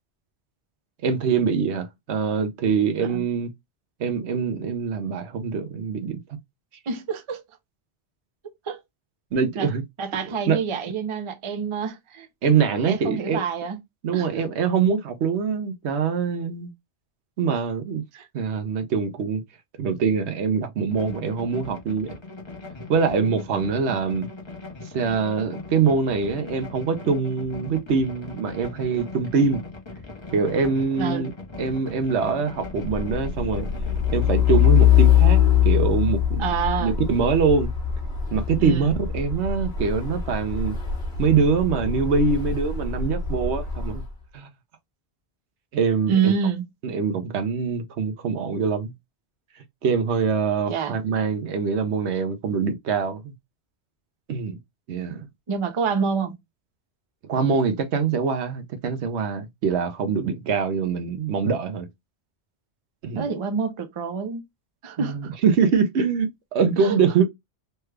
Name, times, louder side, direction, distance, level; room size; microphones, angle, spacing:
voice 1, 1.0-3.5 4.0-6.2 9.3-9.8 10.2-10.6 12.4-13.4 14.0-16.7 17.4-18.0 18.3-19.4 19.8-22.1 22.9-24.3 24.9-29.6 30.3-31.3 31.6-33.7 34.1-36.4 36.8-37.7 38.3-40.7 41.2-44.0 44.3-44.5 45.7-46.3 46.8-48.9 49.8-53.3 54.3-54.6 54.9-55.3 57.3-61.9 63.0-63.3 65.0-67.3, right 5 dB, 75° right, 0.9 m, -24 dB
voice 2, 6.9-7.4 8.7-8.8 9.6-9.7 10.0-12.3 12.9-13.8 14.1-14.4 18.1-18.3 31.0-31.3 36.4-37.0 38.6-38.9 46.1-46.6 50.7-51.0 55.5-56.3 63.1-64.4 64.8-65.3 66.8-67.0, right 6 dB, 40° right, 0.5 m, -27 dB
sound 1, 20.9-35.0, left 3 dB, 25° left, 0.8 m, -39 dB
Truck, 32.7-44.1, left 9 dB, 50° left, 1.1 m, -22 dB
3.3 x 2.3 x 3.1 m
omnidirectional pair, 1.2 m